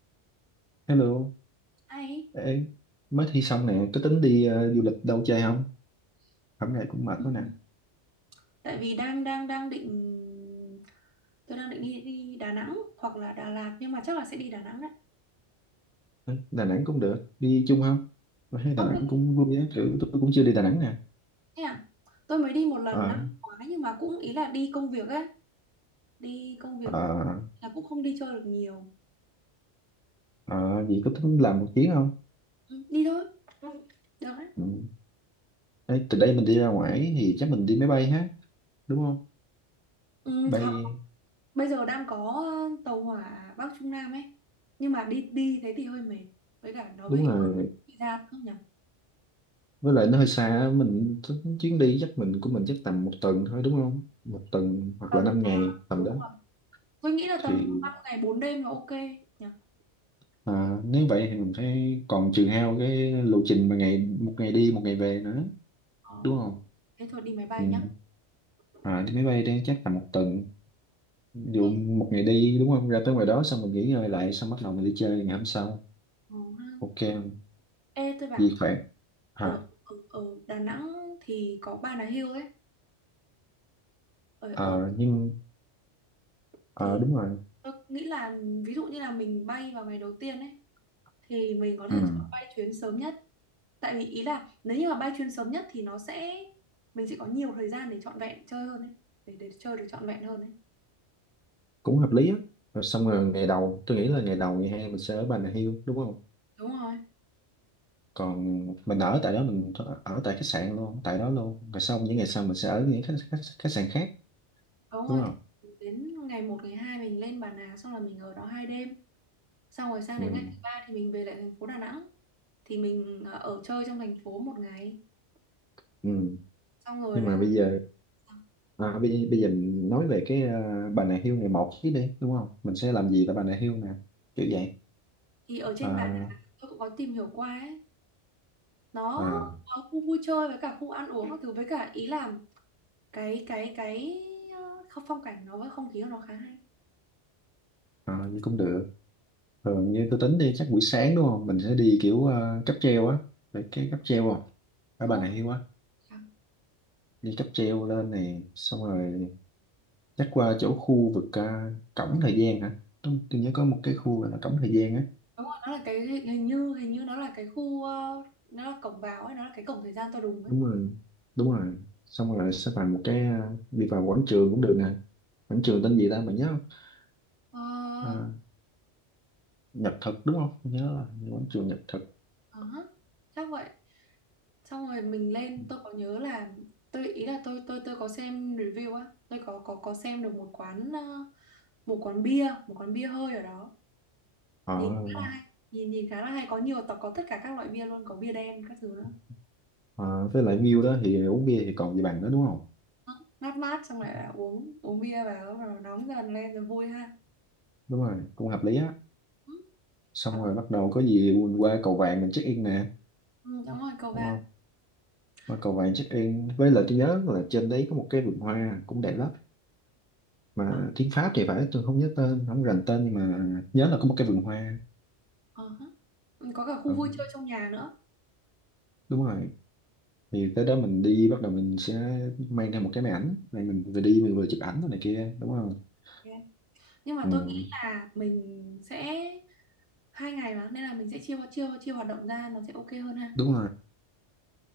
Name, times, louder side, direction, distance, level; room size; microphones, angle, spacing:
voice 1, 0.9-1.3 2.3-2.7 3.1-5.7 6.6-7.5 16.3-18.1 18.5-21.0 22.9-23.3 26.9-27.5 30.5-32.2 34.6-34.9 35.9-38.3 38.9-39.2 40.5-41.0 47.1-47.7 49.8-56.2 57.5-57.9 60.5-65.5 66.2-66.6 67.6-67.9 68.8-70.5 71.3-75.8 76.8-77.4 78.4-78.8 79.4-79.6 84.6-85.3 86.8-87.4 91.9-92.3 101.8-102.4 102.7-106.2 108.2-114.1 115.1-115.3 120.2-120.5 126.0-126.4 127.1-127.8 128.8-134.0 134.4-134.7 135.8-136.3 139.2-139.4 148.1-148.9 149.6-153.2 153.5-154.4 155.0-155.6 157.2-159.3 160.2-162.8 163.0-165.1 170.5-171.0 171.4-171.9 172.1-175.0 175.5-176.9 178.0-178.4 179.7-182.0 194.7-195.3 200.0-202.6 207.9-209.0 210.1-212.9 214.1-214.4 215.5-219.4 220.6-224.8 226.9-227.1 229.1-229.5 230.3-235.8 236.1-236.2 237.2-237.6 243.4-243.7, right 1 dB, 5° left, 0.9 m, -26 dB
voice 2, 1.9-2.3 7.2-7.5 8.6-10.8 11.5-14.9 18.8-19.2 21.6-21.8 22.3-25.3 26.2-27.1 27.6-28.9 32.7-33.3 33.6-33.8 34.2-34.7 40.2-40.8 41.5-44.3 44.8-46.3 46.6-47.5 48.0-48.6 55.1-56.3 57.0-59.5 66.0-66.5 67.0-67.8 76.3-76.8 78.0-78.5 79.4-79.6 79.9-82.5 84.4-84.8 86.8-87.0 87.6-90.5 91.3-93.1 93.8-96.5 96.9-98.9 99.3-100.5 106.6-107.0 114.9-115.3 115.6-119.0 119.7-122.1 122.7-125.0 126.9-127.5 128.3-128.4 135.5-136.2 136.6-137.8 138.9-142.4 143.1-146.6 155.1-155.3 156.1-156.3 165.4-168.3 168.5-170.5 177.5-178.2 182.5-182.9 183.4-183.7 184.6-186.7 186.9-191.6 191.9-193.7 194.8-195.4 195.7-199.1 203.1-207.1 209.5-209.6 210.3-210.5 213.4-214.4 215.4-215.6 220.7-220.8 225.6-225.9 226.4-227.9 236.2-236.4 236.8-239.4 240.1-243.4, right 2 dB, 80° right, 2.6 m, -34 dB
9.2 x 6.1 x 5.6 m
omnidirectional pair, 1.2 m